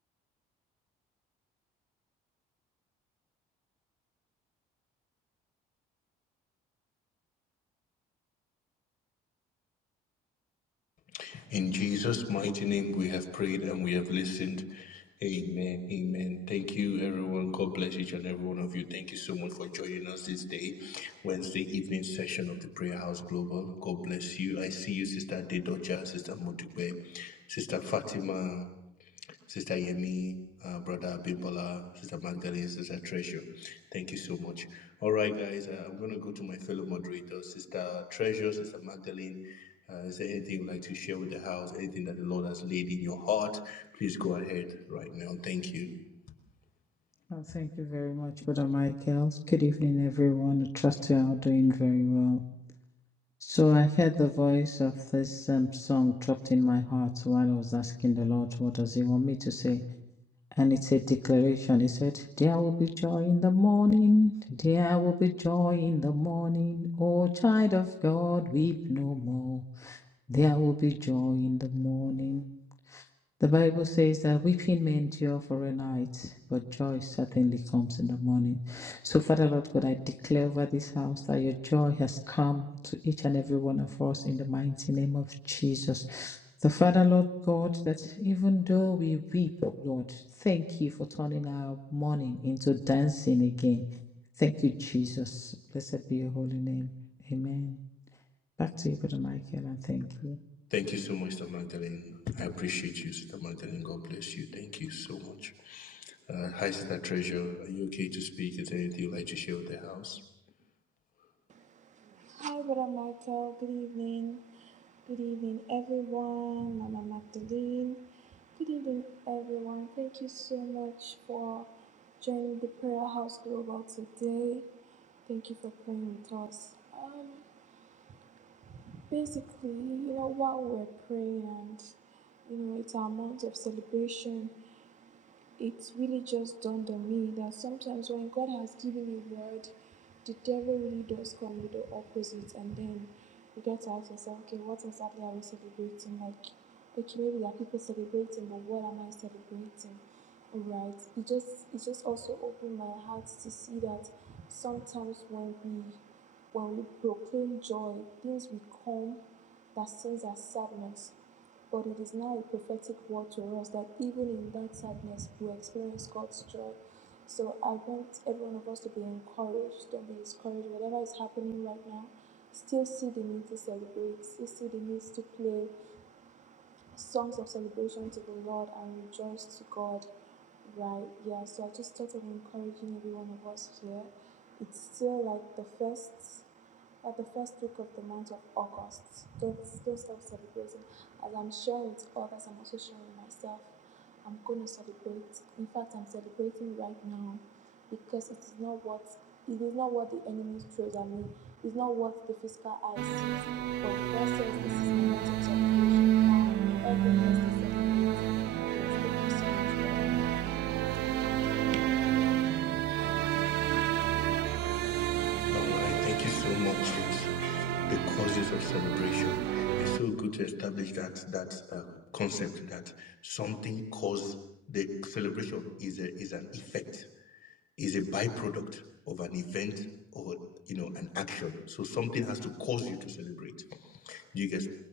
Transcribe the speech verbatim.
In Jesus' mighty name we have prayed and we have listened. Amen. Amen. Thank you, everyone. God bless each and every one of you. Thank you so much for joining us this day, Wednesday evening session of the Prayer House Global. God bless you. I see you, Sister Dedoja, Sister Motukwe, Sister Fatima, Sister Yemi, uh, Brother Abimbola, Sister Magdalene, Sister Treasure. Thank you so much. All right, guys, uh, I'm going to go to my fellow moderators, Sister Treasure, Sister Magdalene. Uh, is there anything you'd like to share with the house? Anything that the Lord has laid in your heart? Please go ahead right now. Thank you. Oh, thank you very much, Brother Michael. Good evening, everyone. I trust you are doing very well. So I heard the voice of this um, song dropped in my heart while I was asking the Lord, what does He want me to say? And it's a declaration. He said, there will be joy in the morning. There will be joy in the morning. Oh, child of God, weep no more. There will be joy in the morning. The Bible says that weeping may endure for a night, but joy certainly comes in the morning. So, Father Lord God, I declare over this house that your joy has come to each and every one of us in the mighty name of Jesus. The Father Lord God, that even though we weep, Lord, thank you for turning our mourning into dancing again. Thank you, Jesus. Blessed be your holy name. Amen. Back to you, Brother Michael, and thank you. Thank you so much, Sister Magdalene. I appreciate you, Sister Magdalene. God bless you. Thank you so much. Uh, hi, Sister Treasure. Are you okay to speak? Is there anything you'd like to share with the house? Hi, Brother Michael. Good evening. Good evening, everyone. Mama Magdalene. Good evening, everyone. Thank you so much for joining the Prayer House Global today. Thank you for praying with us. Um, basically, you know, while we're praying and, you know, it's our month of celebration, it's really just dawned on me that sometimes when God has given a word, the devil really does come with the opposite, and then you get to ask yourself, okay, what exactly are we celebrating? Like, okay, maybe there are people celebrating, but what am I celebrating? Alright, it just it just also opened my heart to see that sometimes when we when we proclaim joy, things will come that seems as sadness. But it is now a prophetic word to us that even in that sadness, we experience God's joy. So I want every one of us to be encouraged. Don't be discouraged. Whatever is happening right now, still see the need to celebrate. Still see the need to play songs of celebration to the Lord and rejoice to God. Right? Yeah. So I just thought of encouraging every one of us here. It's still like the first. At the first week of the month of August, don't, don't stop celebrating. As I'm sharing with others, I'm also sharing with myself. I'm going to celebrate. In fact, I'm celebrating right now because it is not what it is not what the enemy throws at me. It's not what the physical eye sees. But God says this is the month of celebration. And everyone has to celebrate. Thank you so much. Thank you so much. The causes of celebration. It's so good to establish that that uh, concept that something causes the celebration is a, is an effect, is a byproduct of an event or you know an action. So something has to cause you to celebrate. Do you guys?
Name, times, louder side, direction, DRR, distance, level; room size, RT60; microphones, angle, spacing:
voice 1, 11.1-28.7 29.0-30.3 30.6-45.9 47.5-47.6 100.7-110.2 215.5-224.3 224.7-229.9 230.1-230.4 230.7-234.7, left 6 dB, 55° left, 5 dB, 5.2 m, -35 dB
voice 2, 47.3-52.4 53.4-59.8 60.6-70.0 70.3-72.4 72.9-73.0 73.4-93.8 94.4-96.9 97.2-97.8 98.6-100.4, left 3 dB, 15° left, 5 dB, 1.7 m, -28 dB
voice 3, 111.5-211.8, right 7 dB, 45° right, 11 dB, 1.6 m, -38 dB
sound 1, 203.0-220.0, right 13 dB, 85° right, 1.1 m, -29 dB
28.5 x 22.0 x 7.6 m, 0.79 s
cardioid pair, 110°, 17 cm